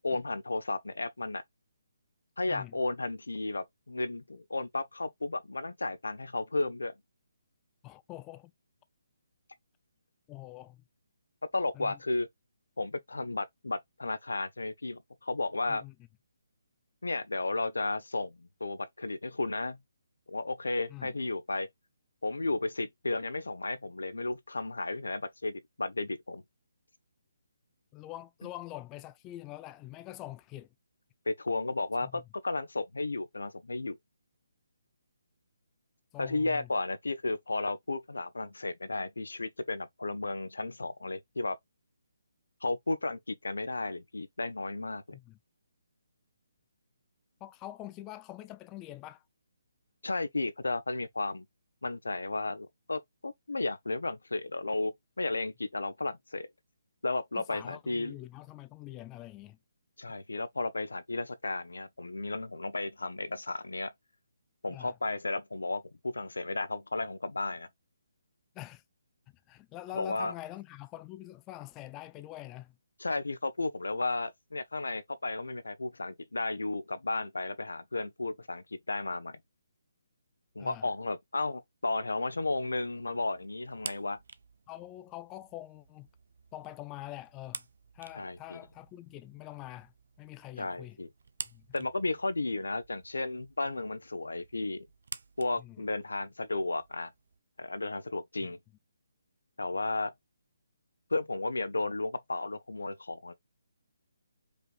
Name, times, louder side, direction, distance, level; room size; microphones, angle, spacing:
voice 1, 0.0-1.4 2.4-6.9 11.5-12.3 12.8-15.8 17.0-19.8 20.3-21.7 22.2-26.4 31.3-34.0 36.2-41.6 42.6-45.2 50.0-51.4 51.8-56.5 57.0-58.2 60.0-63.9 64.6-67.7 69.9-70.3 73.0-79.4 80.5-84.2 88.2-88.6 90.6-91.1 91.7-94.8 95.4-97.1 97.6-98.6 99.6-100.1 101.1-103.3, left 2 dB, 85° left, 0.7 m, -33 dB
voice 2, 7.8-8.5 10.3-10.8 11.7-12.0 15.7-15.9 20.9-21.1 27.9-30.7 32.0-32.2 36.1-36.7 45.1-45.4 47.4-49.2 57.3-59.6 64.7-65.0 68.5-68.8 69.5-72.7 80.6-80.9 84.7-86.1 86.5-87.7 87.9-89.9 90.2-91.0 91.5-91.7 95.6-95.9 98.4-98.5, left 15 dB, 20° left, 0.3 m, -45 dB
sound 1, 82.0-97.4, right 5 dB, 65° right, 0.5 m, -50 dB
5.1 x 3.2 x 2.4 m
figure-of-eight pair, 150°, 0 cm